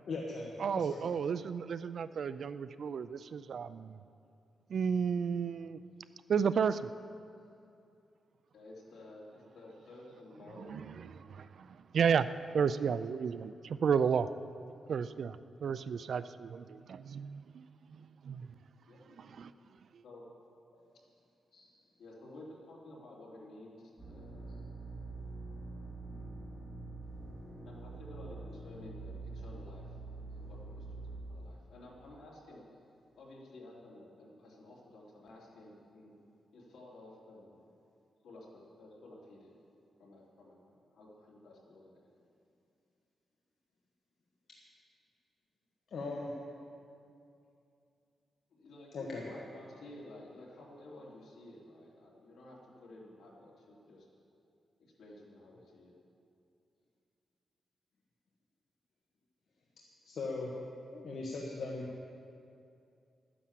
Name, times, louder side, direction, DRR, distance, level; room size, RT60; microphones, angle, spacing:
voice 1, 0.1-1.0 20.7-20.8 21.5-21.6 45.9-46.4 48.9-49.2 60.1-60.6 60.9-61.9, left 3 dB, 60° left, -3 dB, 1.5 m, -39 dB
voice 2, 0.6-4.0 4.7-5.8 6.3-6.8 10.6-12.3 12.5-14.3 14.9-18.5 19.4-19.5, right 6 dB, 55° right, 14 dB, 0.4 m, -33 dB
voice 3, 8.5-10.8 15.6-15.8 18.9-19.4 20.0-20.3 22.0-24.7 27.7-30.0 30.3-31.0 31.3-32.6 33.2-36.2 36.5-37.6 38.2-39.6 40.0-42.0 48.5-54.1 54.8-55.9, left 1 dB, 80° left, -5 dB, 3.4 m, -53 dB
sound 1, 24.0-31.2, right 3 dB, 10° left, 2.4 m, -45 dB
13.0 x 10.0 x 7.5 m, 2.5 s
wide cardioid pair, 155°, 0 cm